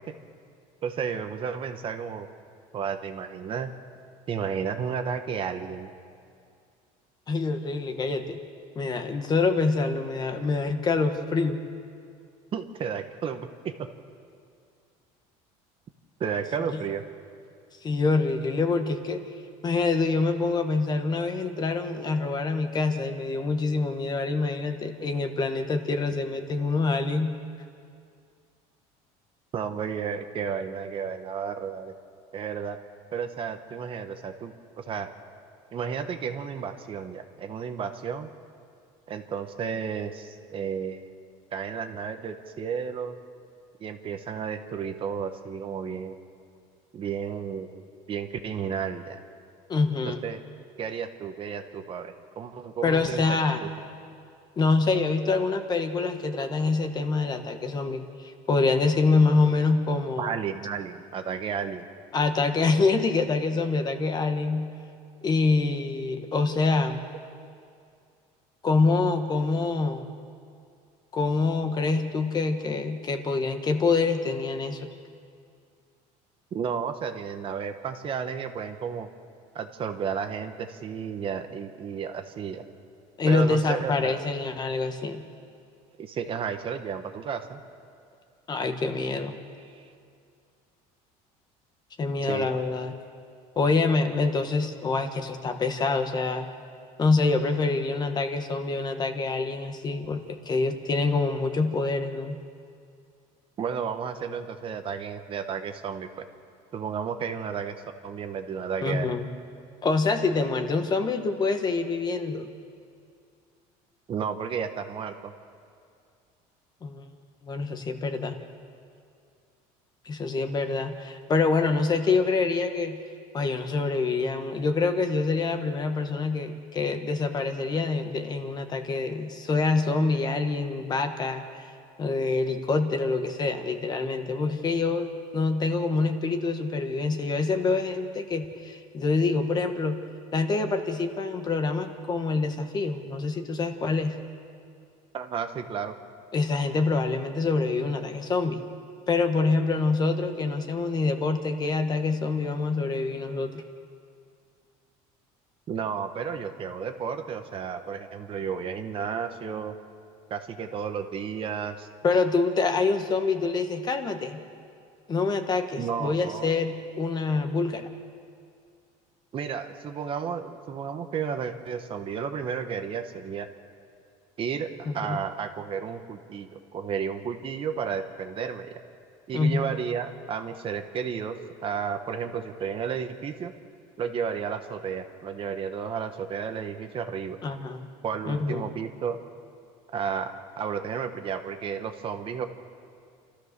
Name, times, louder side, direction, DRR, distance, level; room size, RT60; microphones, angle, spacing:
voice 1, 0.8-2.3 2.7-3.7 4.3-5.9 12.5-13.9 16.2-17.0 29.5-31.9 32.3-32.8 33.1-35.1 35.7-38.3 39.1-41.1 41.5-43.2 43.8-46.2 46.9-49.2 50.0-50.4 50.8-53.2 53.6-53.7 60.2-61.9 76.5-79.1 79.5-82.6 83.3-84.2 86.0-87.6 89.7-89.8 92.3-92.5 103.6-106.2 106.7-107.7 108.0-109.2 114.1-115.3 145.1-145.9 155.7-159.7 160.3-161.9 165.8-166.5 169.3-173.5 174.4-178.8 179.3-183.5 184.0-187.4 188.0-189.2 189.9-192.5, right 7 dB, 40° right, 8 dB, 1.2 m, -32 dB
voice 2, 7.3-8.4 8.7-11.6 16.7-16.8 17.8-19.2 19.6-27.3 49.7-50.2 52.8-53.6 54.6-60.3 62.1-64.7 65.2-67.0 68.6-70.1 71.1-74.9 83.2-85.2 88.5-89.3 92.0-92.9 93.6-96.5 97.0-102.4 108.8-109.3 109.8-112.5 116.8-117.1 117.4-118.3 120.0-123.0 123.3-131.7 132.0-140.0 140.3-144.1 146.3-148.6 149.1-153.6 162.0-164.4 165.1-167.9 174.9-175.2 179.3-179.6 187.4-187.9 188.2-188.6, left 3 dB, 30° left, 7 dB, 1.4 m, -26 dB
29.5 x 13.5 x 6.7 m, 2.4 s
cardioid pair, 140°, 15 cm